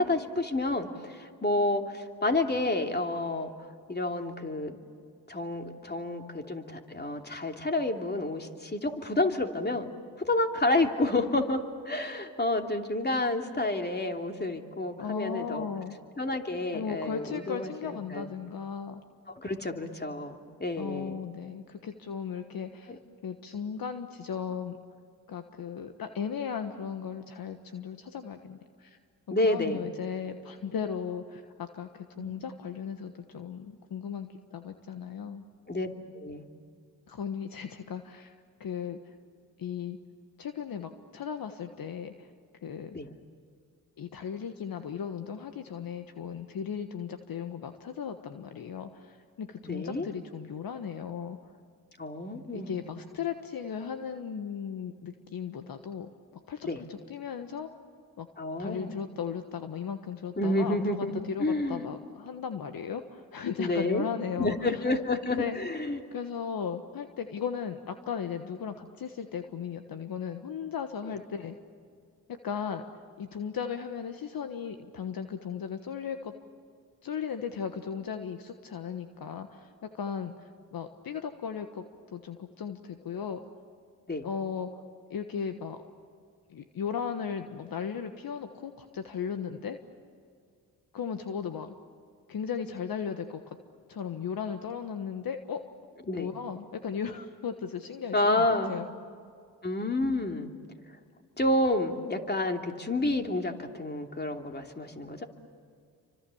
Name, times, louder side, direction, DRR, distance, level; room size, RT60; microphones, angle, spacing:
voice 1, 0.0-3.5 3.9-4.8 5.3-9.9 10.3-15.7 16.2-18.3 19.3-21.2 22.9-23.0 29.3-29.8 32.1-32.2 35.7-35.9 36.1-36.4 42.9-43.1 49.6-50.1 52.0-52.9 56.6-56.8 58.4-59.0 60.4-61.9 63.6-64.1 64.4-66.0 84.1-84.3 96.1-96.3 98.1-98.8 99.6-100.5 101.4-105.2, left 2 dB, 25° left, 3 dB, 3.0 m, -29 dB
voice 2, 15.0-16.0 16.7-19.0 20.8-22.9 23.2-24.8 25.3-29.0 29.4-35.4 37.1-38.3 38.6-39.0 39.6-40.0 40.4-42.3 42.6-42.9 44.0-51.5 52.5-56.1 56.5-57.7 58.2-58.3 58.6-64.8 65.2-65.5 66.1-71.6 72.4-72.9 73.2-76.3 77.0-80.4 80.7-83.4 84.2-84.7 85.1-85.8 86.5-89.8 90.9-91.7 92.3-93.6 93.9-95.6 96.2-98.9, left 7 dB, 60° left, 8 dB, 1.5 m, -36 dB
29.5 x 25.5 x 7.2 m, 2.2 s
supercardioid pair, 50°, 41 cm